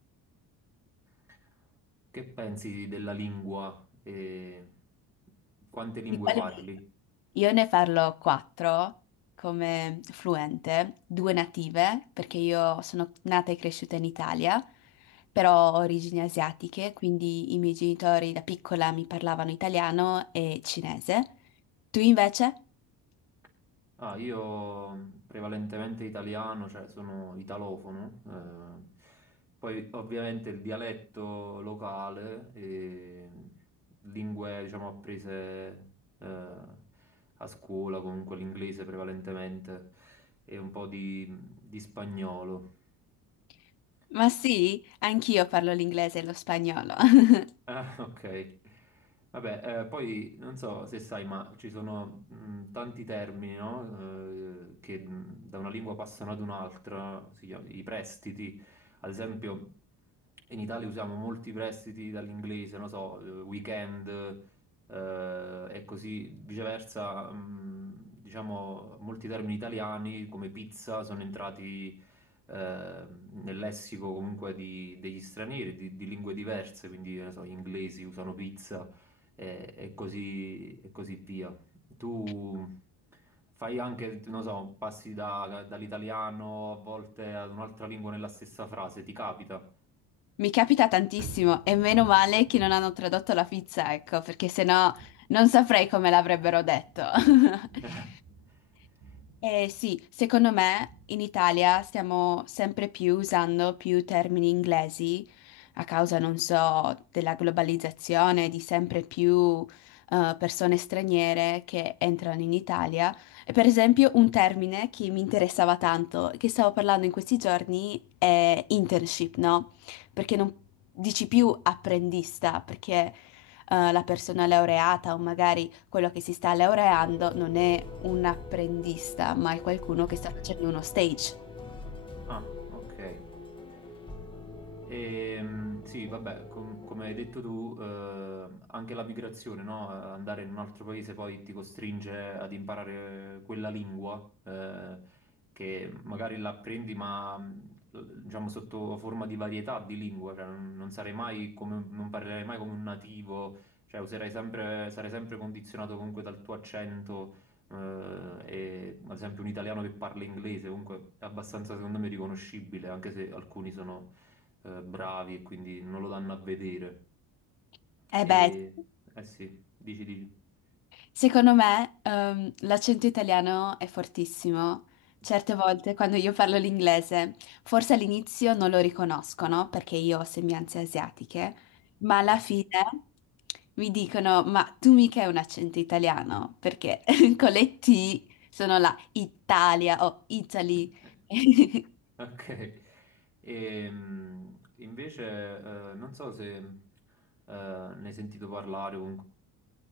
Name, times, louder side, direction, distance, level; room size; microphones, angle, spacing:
voice 1, 2.1-3.8 4.1-4.7 5.7-6.8 24.0-29.3 29.6-33.5 34.0-35.9 36.2-37.1 37.4-42.7 47.7-49.0 49.3-59.7 60.5-64.4 64.9-81.6 82.0-82.7 83.6-89.6 97.8-98.1 132.3-133.2 134.8-145.2 145.6-157.4 157.7-167.0 168.2-168.7 169.2-169.5 169.8-170.3 182.2-182.3 191.0-191.1 192.2-196.7 197.5-199.2, equal, 5° right, 2.7 m, -39 dB
voice 2, 7.4-8.9 9.4-14.6 15.4-21.3 21.9-22.5 44.1-47.5 90.4-98.0 99.4-120.5 121.0-123.1 123.7-131.3 168.1-168.5 171.2-174.8 175.2-181.5 182.0-183.0 183.8-188.2 188.5-190.9 191.3-191.8, left 20 dB, 85° left, 0.5 m, -25 dB
Thunder, 91.1-105.3 105.7-105.8, right 5 dB, 70° right, 5.2 m, -49 dB
sound 1, 126.9-137.3, left 3 dB, 15° left, 1.4 m, -42 dB
22.0 x 10.5 x 3.0 m
cardioid pair, 175°, 39 cm